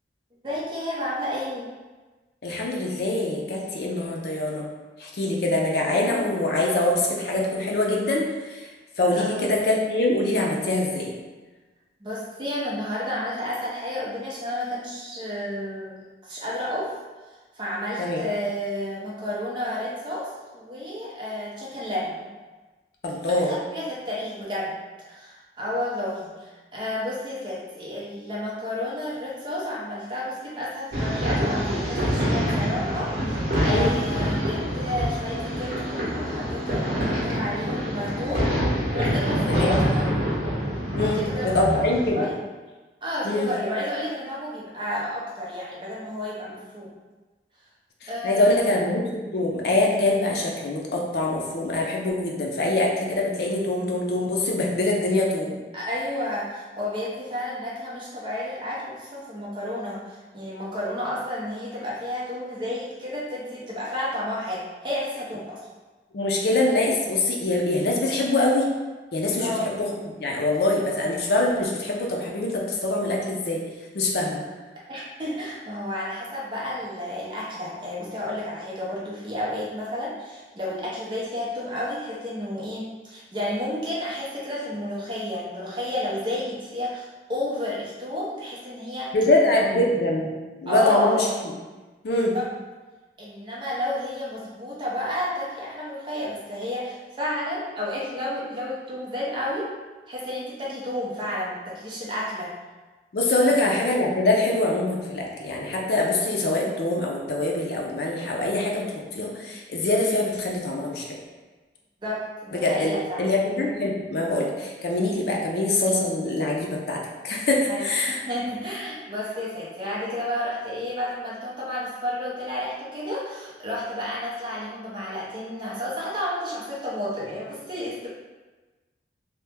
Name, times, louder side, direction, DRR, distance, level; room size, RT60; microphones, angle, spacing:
voice 1, 0.4-1.7 9.1-9.5 12.0-15.9 16.2-17.0 17.5-22.2 23.3-24.8 25.0-38.5 38.9-40.1 41.0-42.4 43.0-46.9 48.1-48.6 55.7-65.6 69.4-69.7 74.9-89.1 89.6-89.7 90.7-91.2 92.3-92.5 93.2-99.7 100.1-102.5 112.0-113.3 117.7-128.1, left 1 dB, 25° right, -5 dB, 0.6 m, -31 dB
voice 2, 2.4-4.6 5.0-8.7 9.0-11.1 18.0-18.2 23.0-23.5 33.7-33.9 39.5-39.8 40.9-42.3 43.2-43.5 48.0-55.6 66.1-68.7 69.1-73.6 73.9-74.4 89.1-90.3 90.6-91.3 92.0-92.3 103.1-108.9 109.1-111.2 112.5-112.9 113.2-118.2, left 2 dB, 65° left, -1 dB, 0.5 m, -24 dB
sound 1, 30.9-42.1, equal, 55° right, 0.9 m, -26 dB
2.9 x 2.1 x 3.3 m, 1.2 s
head